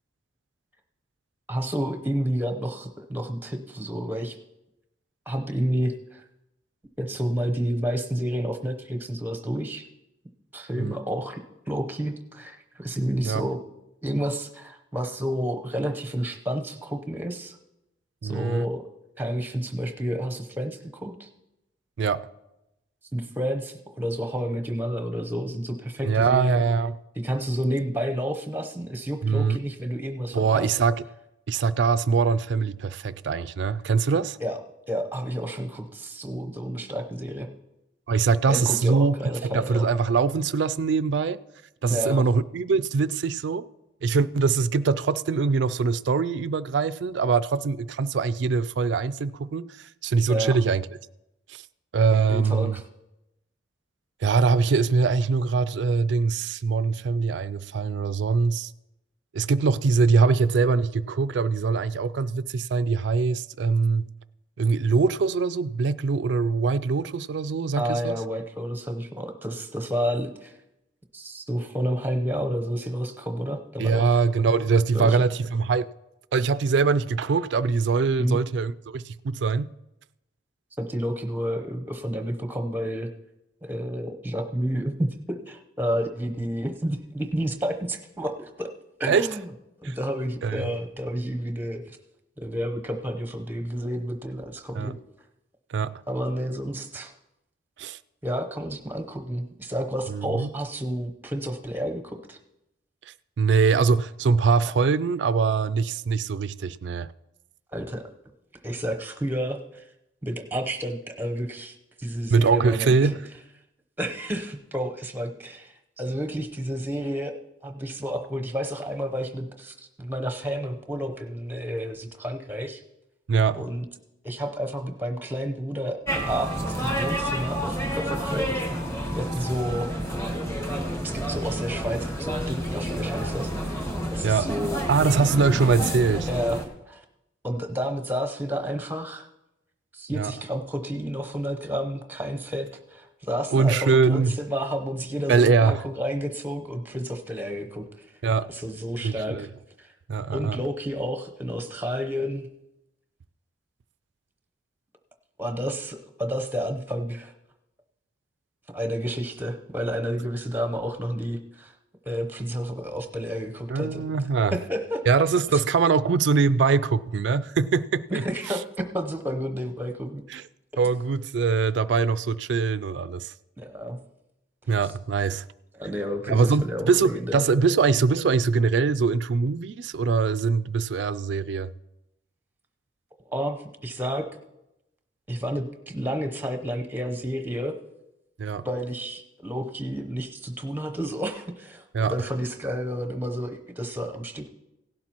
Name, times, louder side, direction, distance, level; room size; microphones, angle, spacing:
voice 1, 1.5-4.4 5.3-6.2 7.0-9.8 10.5-13.6 14.0-17.6 18.2-18.9 19.2-21.3 23.1-26.6 27.2-30.7 34.4-34.6 34.9-37.5 38.5-39.9 41.9-42.2 50.3-50.6 52.3-52.8 67.8-70.6 71.1-74.2 74.9-75.2 78.2-78.4 80.8-83.1 83.6-88.7 89.0-89.5 89.8-92.0 92.4-94.9 96.1-97.1 98.2-102.4 107.7-108.1 108.6-109.9 110.2-113.1 114.0-117.3 117.6-122.8 123.5-123.8 124.2-128.6 129.1-129.9 131.0-133.8 134.1-134.8 136.3-137.0 137.4-139.3 139.9-148.1 148.5-149.5 149.8-149.9 150.3-152.5 155.4-157.3 158.7-161.8 162.1-164.0 164.5-165.0 165.5-165.6 168.1-170.2 173.6-174.0 175.8-177.4 183.3-184.3 185.3-187.8 188.6-194.5, equal, 10° right, 0.8 m, -30 dB
voice 2, 18.2-18.6 22.0-22.2 26.0-26.9 29.2-29.6 30.3-31.0 31.5-34.4 38.1-39.1 39.4-41.4 41.8-43.6 44.0-49.6 50.0-50.8 51.5-51.6 51.9-52.8 54.2-58.7 59.3-64.1 64.6-68.2 73.8-75.9 76.3-79.7 89.1-89.3 89.8-89.9 90.4-90.6 94.8-94.9 95.7-95.9 97.8-98.0 100.1-100.5 103.4-107.1 112.3-113.3 123.3-123.6 134.2-134.5 134.9-136.3 140.1-140.3 143.5-144.3 145.3-145.8 148.2-148.5 149.0-149.5 150.1-150.6 163.7-164.5 165.1-168.2 170.3-170.4 170.8-173.3 174.7-175.4 176.3-181.7 188.4-188.6 191.9-192.1, right 5 dB, 70° right, 0.4 m, -23 dB
sound 1, 126.1-136.6, equal, 15° left, 1.2 m, -29 dB
17.0 x 11.5 x 3.0 m
head